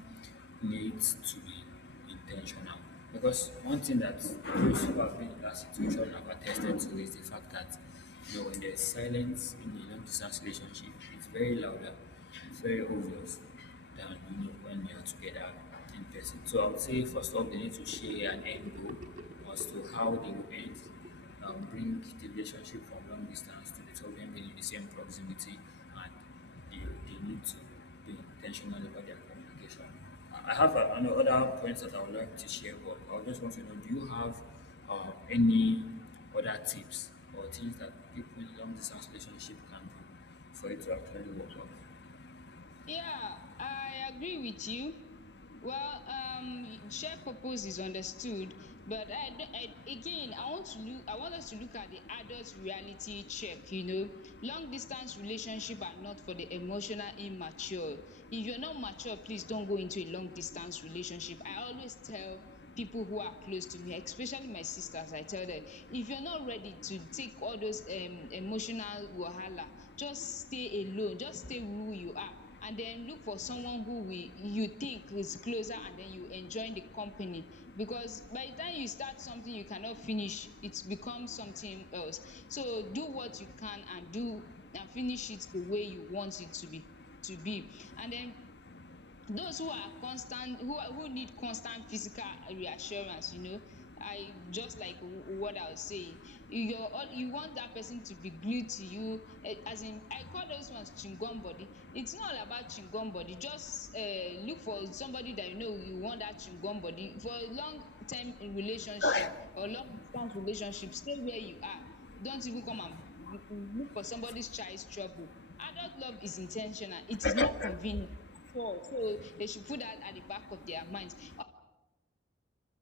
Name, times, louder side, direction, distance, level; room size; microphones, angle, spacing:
voice 1, 0.0-42.9 45.4-45.7 46.9-47.0 48.5-48.9 58.4-58.5 60.9-61.0 61.5-61.6 64.8-65.0 76.3-76.6 83.9-84.0 87.1-87.5 88.0-88.1 88.7-89.3 93.8-94.1 95.3-95.4 96.4-96.6 99.2-99.7 101.0-101.2 109.0-109.5 112.4-112.5 113.3-113.8 115.6-115.7 117.2-117.8 118.4-118.6, left 3 dB, 70° left, 1.4 m, -36 dB
Gurgling / Sink (filling or washing), 17.9-22.4, right 1 dB, 45° right, 2.3 m, -49 dB
voice 2, 42.9-45.0 45.6-62.4 62.8-72.3 72.6-84.4 84.7-86.8 87.2-88.3 89.3-109.2 109.6-111.8 112.2-115.3 115.6-118.1 118.5-121.4, left 3 dB, 45° left, 1.1 m, -40 dB
27.5 x 26.0 x 6.0 m
head